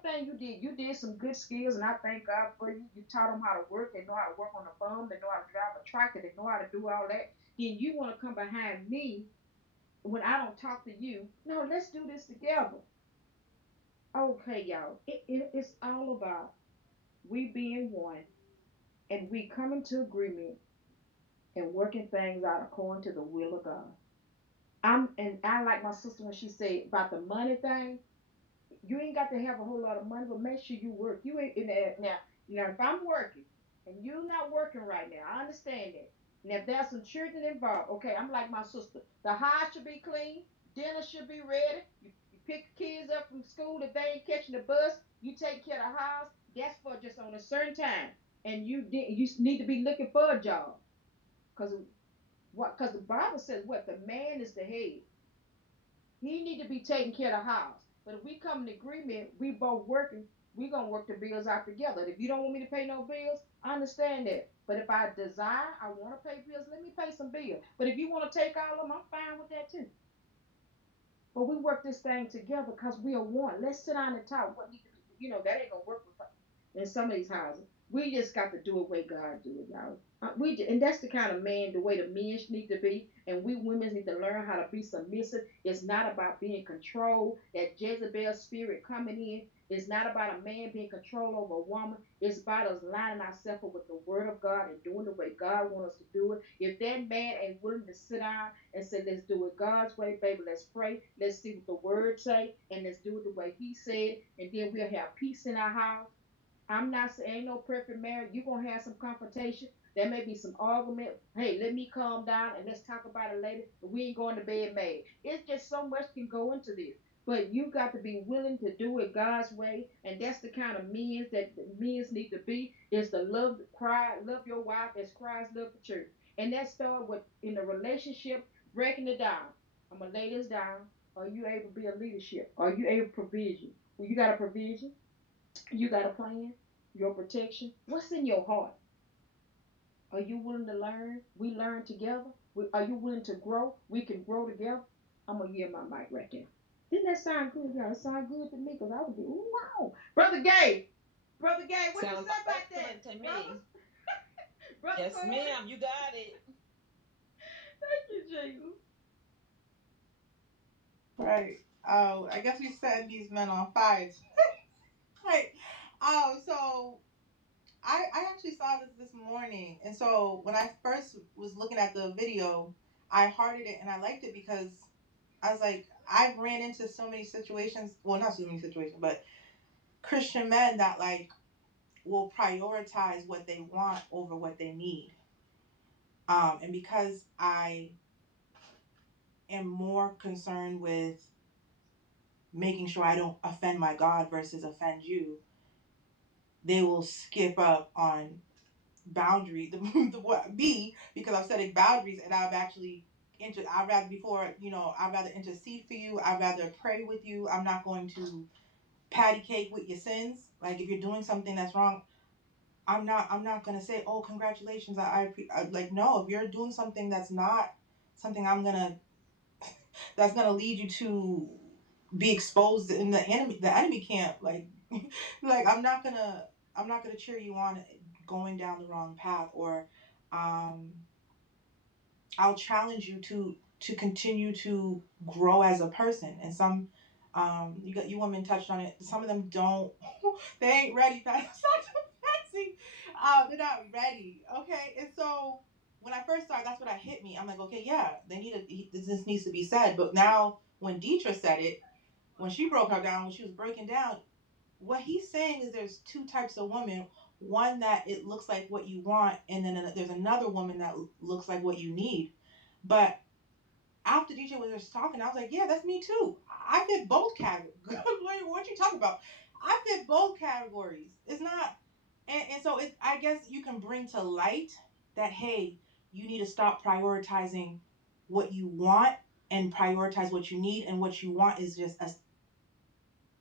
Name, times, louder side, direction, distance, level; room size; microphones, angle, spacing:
voice 1, 0.0-6.1 6.4-7.2 7.6-9.2 10.0-12.8 14.1-16.5 17.2-18.3 19.1-20.5 21.6-23.9 24.8-28.0 28.8-32.2 32.5-33.4 33.9-36.1 36.4-38.8 39.2-40.4 40.8-41.8 42.5-45.0 45.2-46.3 46.6-48.1 48.4-50.7 51.6-51.9 52.5-55.0 56.2-57.8 58.1-60.2 60.5-69.9 71.3-74.8 75.2-76.0 76.7-77.6 77.9-89.4 89.7-106.1 106.7-109.7 110.0-116.9 117.3-126.0 126.4-128.4 128.7-129.5 129.9-130.9 131.2-133.7 134.0-134.9 135.7-136.5 136.9-138.7 140.1-144.8 145.3-146.5 146.9-150.8 151.4-152.9 153.2-153.6 154.1-154.2 154.6-155.5 157.4-158.7, left 1 dB, 30° left, 0.6 m, -34 dB
voice 2, 152.0-153.6 155.0-156.6, right 3 dB, 20° right, 0.4 m, -39 dB
voice 3, 161.2-161.5 161.8-164.1 164.4-164.6 165.2-166.9 167.8-172.7 173.1-174.7 175.4-175.8 176.1-179.4 180.0-181.2 182.0-185.1 186.3-187.9 188.6-188.7 189.5-191.1 192.5-195.3 196.6-198.4 199.0-203.0 203.4-208.4 209.1-210.3 210.6-212.0 212.9-217.7 218.2-218.9 219.6-221.7 222.1-224.6 224.9-226.5 226.7-229.8 230.3-231.0 232.4-233.5 233.8-236.8 237.3-245.6 246.0-250.5 250.8-251.7 252.4-254.2 254.8-257.0 257.4-262.2 262.8-263.1 264.0-271.7 272.3-274.8 275.2-275.7 276.1-277.7 278.3-279.1 279.5-282.1, right 2 dB, 75° right, 1.1 m, -31 dB
3.5 x 2.6 x 2.3 m
head